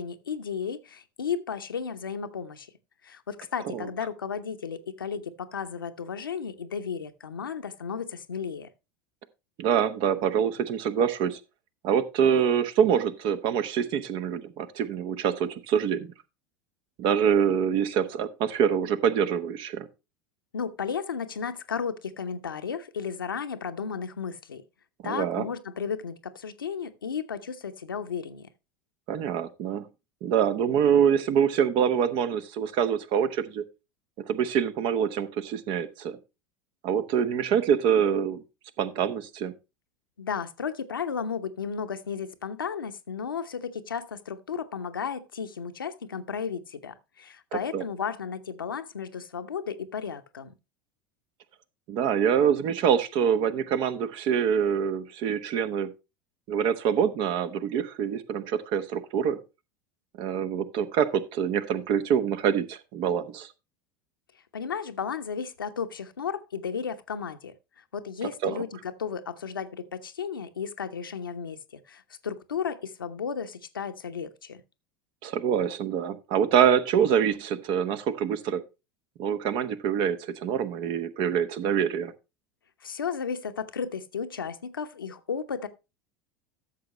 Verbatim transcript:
идей и поощрения взаимопомощи. Вот, кстати, когда Так. руководители и коллеги показывают уважение и доверие, команда становится смелее. Да, да, пожалуй, с этим соглашусь. А вот, э, что может, э, помочь стеснительным людям активнее участвовать в обсуждениях, даже если абс атмосфера уже поддерживающая? Ну, полезно начинать с коротких комментариев или заранее продуманных мыслей. Так Да, можно привыкнуть к обсуждению и почувствовать себя увереннее. понятно. Да, думаю, если бы у всех была бы возможность высказываться по очереди, это бы сильно помогло тем, кто стесняется. А вот, э, не мешает ли это спонтанности? Да, строгие правила могут немного снизить спонтанность, но все-таки часто структура помогает тихим участникам проявить себя. Так-то. Поэтому важно найти баланс между свободой и порядком. Да, я замечал, что в одних командах все все члены говорят свободно, а в других есть прям четкая структура. Э, вот как вот некоторым коллективам находить баланс? Понимаешь, баланс зависит от общих норм и доверия в команде. Вот если люди Так-так. готовы обсуждать предпочтения и искать решения вместе, структура и свобода сочетаются легче. Согласен, да. А вот от чего зависит, э, насколько быстро в новой команде появляются эти нормы и появляется доверие? Все зависит от открытости участников, их опыта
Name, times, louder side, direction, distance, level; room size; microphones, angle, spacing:
voice 1, 0.0-2.7 3.0-8.7 20.5-24.6 25.0-28.5 40.2-50.5 64.5-74.6 82.8-85.7, left 6 dB, 80° left, 0.9 m, -34 dB
voice 2, 9.6-11.4 11.8-16.1 17.0-19.9 25.0-25.5 29.1-29.8 30.2-33.6 34.3-36.2 36.8-38.4 38.8-39.5 47.5-47.8 51.9-55.9 56.5-59.4 60.2-63.5 68.4-68.6 75.2-78.6 79.2-82.1, right 8 dB, 45° right, 1.0 m, -25 dB
12.5 x 7.0 x 3.1 m
figure-of-eight pair, 80°, 11 cm